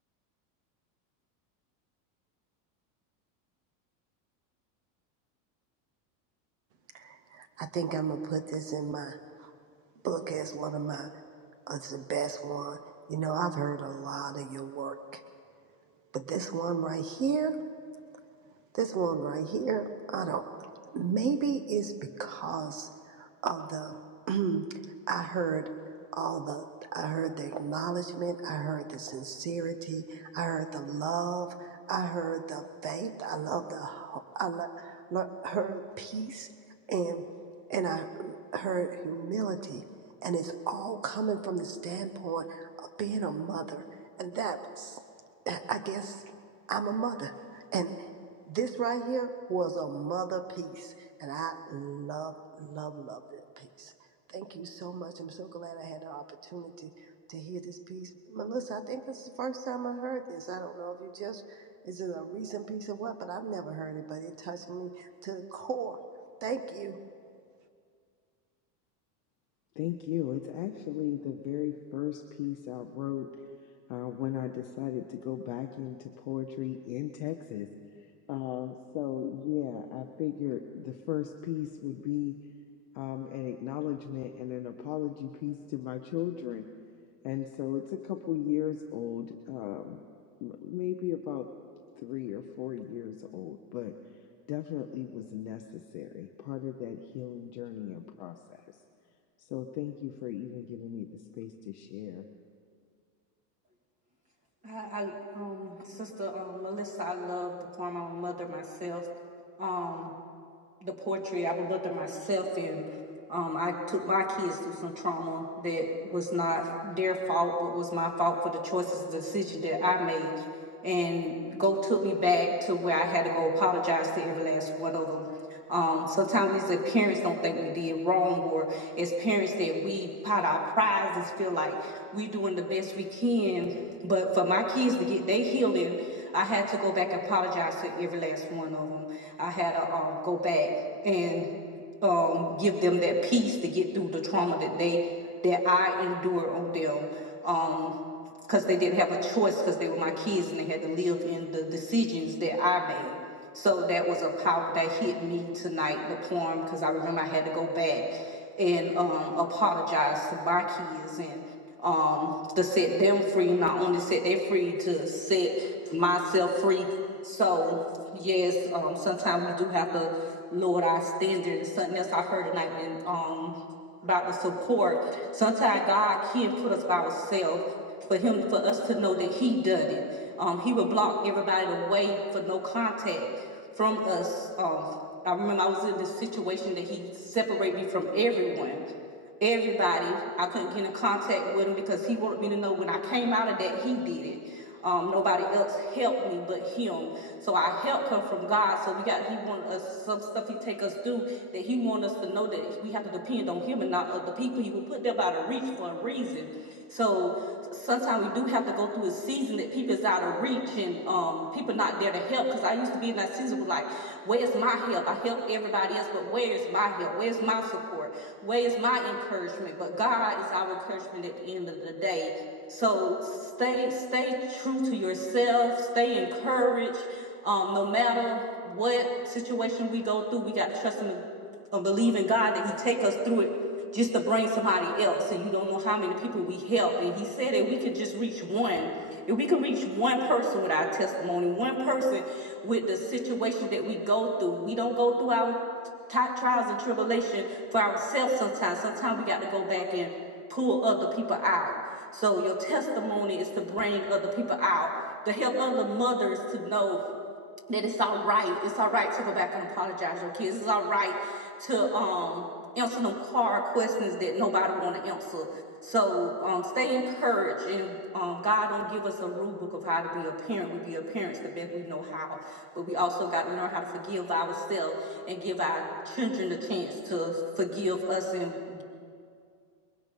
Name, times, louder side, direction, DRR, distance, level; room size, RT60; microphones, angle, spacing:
voice 1, 6.9-9.5 10.0-11.1 11.7-15.2 16.1-17.7 18.7-24.0 24.3-25.7 26.1-36.5 36.9-37.3 37.7-39.8 40.2-43.8 44.2-45.0 45.5-46.2 46.7-48.1 48.5-53.9 54.3-56.9 57.3-66.0 66.4-67.0, right 6 dB, 50° right, 10 dB, 1.1 m, -34 dB
voice 2, 69.8-73.3 73.9-77.7 78.0-82.3 82.9-86.7 87.2-90.0 90.4-91.5 92.0-93.9 94.5-98.6 99.4-102.2, left 13 dB, 30° left, 4 dB, 0.4 m, -36 dB
voice 3, 104.6-109.0 109.6-110.1 110.8-112.8 113.3-120.4 120.8-140.8 141.0-141.5 142.0-145.0 145.4-148.0 148.5-153.2 153.5-161.4 161.8-166.9 167.2-167.8 168.1-173.5 174.0-177.6 178.1-183.5 183.8-184.9 185.2-188.8 189.4-222.3 222.7-231.2 231.7-233.5 233.9-245.6 246.1-250.1 250.5-251.8 252.1-254.9 255.3-257.0 257.7-262.5 262.8-278.8, equal, 15° right, 2 dB, 2.0 m, -28 dB
23.5 x 22.0 x 5.2 m, 2.2 s
supercardioid pair, 175°, 48 cm